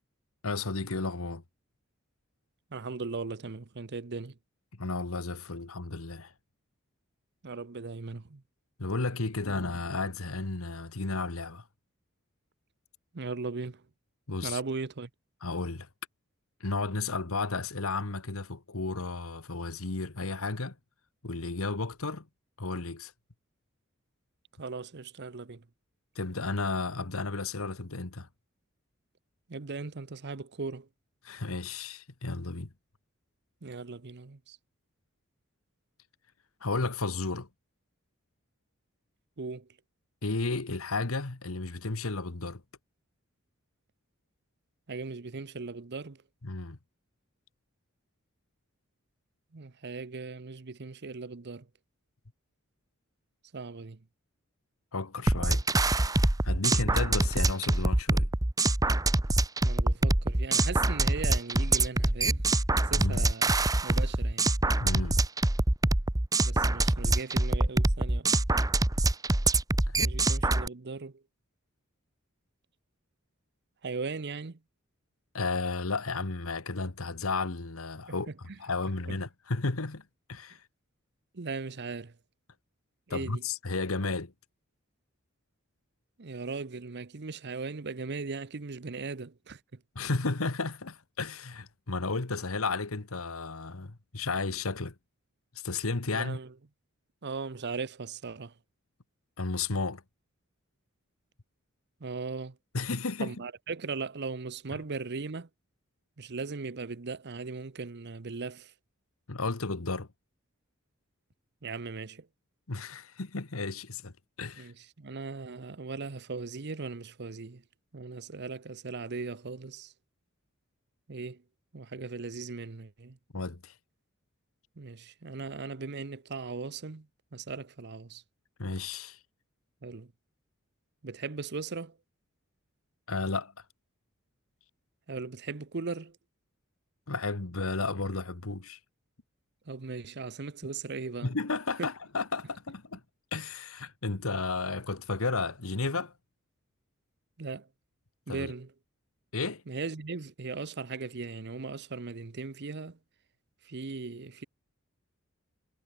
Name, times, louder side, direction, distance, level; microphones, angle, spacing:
voice 1, 0.4-1.4 4.7-6.3 8.8-11.7 14.3-14.6 15.4-15.9 16.6-20.8 21.2-22.3 22.6-23.1 26.1-28.3 31.2-32.7 36.6-37.5 40.2-42.6 46.4-46.8 54.9-55.6 56.4-58.3 63.0-63.3 64.8-65.2 69.9-70.0 75.3-80.0 80.3-80.6 83.1-84.3 89.9-94.9 95.5-96.4 99.4-100.0 102.7-103.3 104.7-104.8 109.3-110.1 112.7-114.7 123.3-123.7 128.6-129.2 133.1-133.5 137.1-138.8 141.2-143.0 143.3-146.1 148.3-148.5 149.3-149.6, left 3 dB, 85° left, 1.5 m, -33 dB
voice 2, 2.7-4.4 7.4-8.4 13.1-13.8 14.4-15.1 24.6-25.6 29.5-30.9 33.6-34.6 39.4-39.7 44.9-46.2 49.5-51.7 53.5-54.0 59.6-62.4 62.9-63.5 63.8-64.5 66.4-68.3 70.0-71.2 73.8-74.6 81.3-82.1 83.1-83.4 86.2-89.8 96.1-96.5 97.2-98.5 102.0-102.6 103.2-105.5 106.2-108.7 111.6-112.3 114.6-117.6 117.9-119.9 121.1-121.4 121.7-123.2 124.8-127.1 127.3-128.2 129.8-130.1 131.0-131.9 135.1-136.2 139.7-141.3 141.8-141.9 147.4-147.7 148.3-148.7 149.7-153.0 153.6-154.4, right 4 dB, 55° right, 0.8 m, -38 dB
sound 1, 55.3-70.7, right 2 dB, 15° right, 0.9 m, -25 dB
head